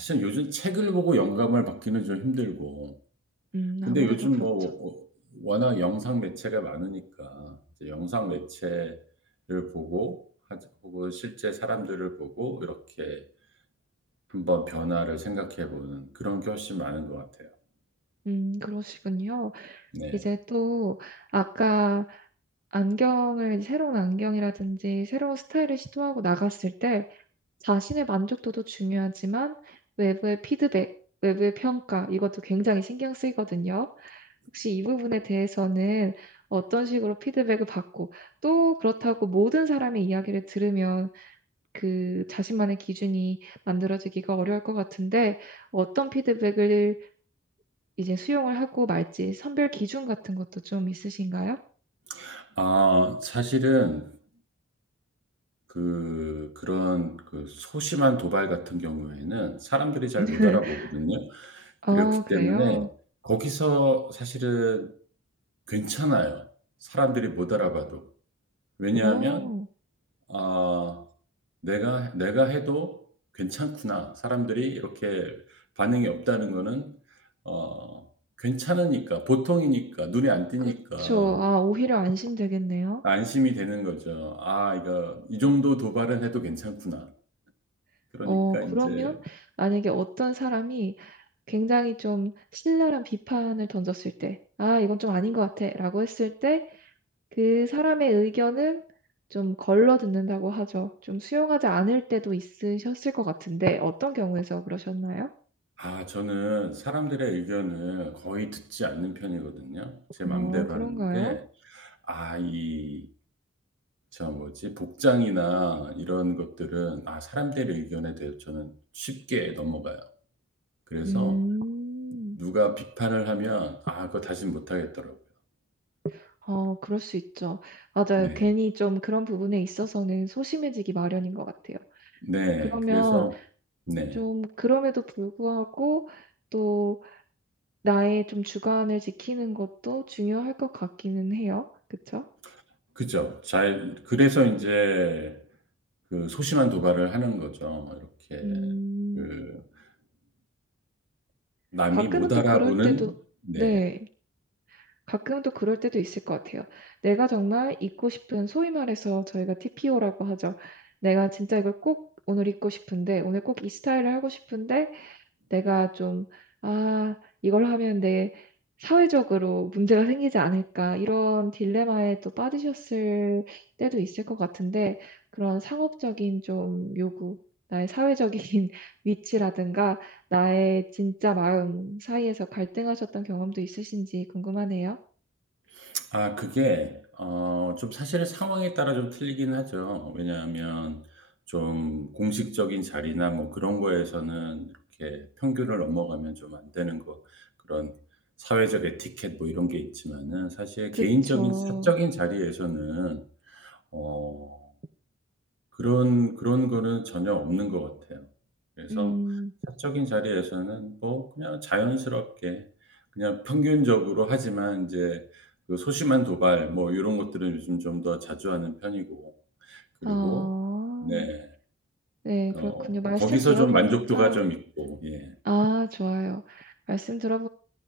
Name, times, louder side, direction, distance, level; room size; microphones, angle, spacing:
voice 1, 0.0-3.0 3.9-5.1 5.3-9.0 9.5-10.2 10.5-13.2 14.3-17.5 19.9-20.3 52.1-54.2 55.7-62.9 63.2-64.9 65.7-66.5 66.9-68.1 68.8-69.5 70.3-71.1 71.6-73.0 73.4-75.4 75.8-77.0 77.5-78.0 78.4-81.3 83.0-87.1 88.1-89.1 105.8-111.5 111.8-113.1 114.2-120.1 120.9-121.4 122.4-125.2 128.2-128.4 132.2-133.3 133.9-134.2 143.0-145.4 146.1-148.7 149.2-149.6 151.7-153.1 153.5-153.8 185.8-191.0 191.5-194.7 195.0-197.2 197.7-197.9 198.4-203.2 203.6-204.6 205.8-208.3 208.8-209.2 209.7-212.7 213.2-215.3 215.7-219.3 219.7-220.5 221.0-221.5 222.5-225.4, right 1 dB, 75° right, 1.9 m, -27 dB
voice 2, 3.5-4.2 18.3-19.9 20.1-22.3 22.7-27.0 27.6-30.9 31.2-34.3 34.5-41.4 41.7-46.9 48.0-51.6 60.2-60.9 61.8-62.9 69.0-69.7 81.0-83.0 88.2-96.9 97.3-98.8 99.3-105.3 110.2-111.4 121.0-122.4 126.0-132.1 132.6-133.3 134.1-136.3 136.5-137.2 137.8-141.7 142.1-142.2 148.4-149.3 151.9-153.1 153.5-154.1 154.7-162.0 162.3-165.2 165.5-168.5 168.8-177.4 177.7-185.0 201.0-201.9 208.9-209.5 220.0-221.3 222.2-224.4 225.4-227.5, right 2 dB, 45° right, 0.8 m, -27 dB
17.5 x 11.5 x 5.2 m
head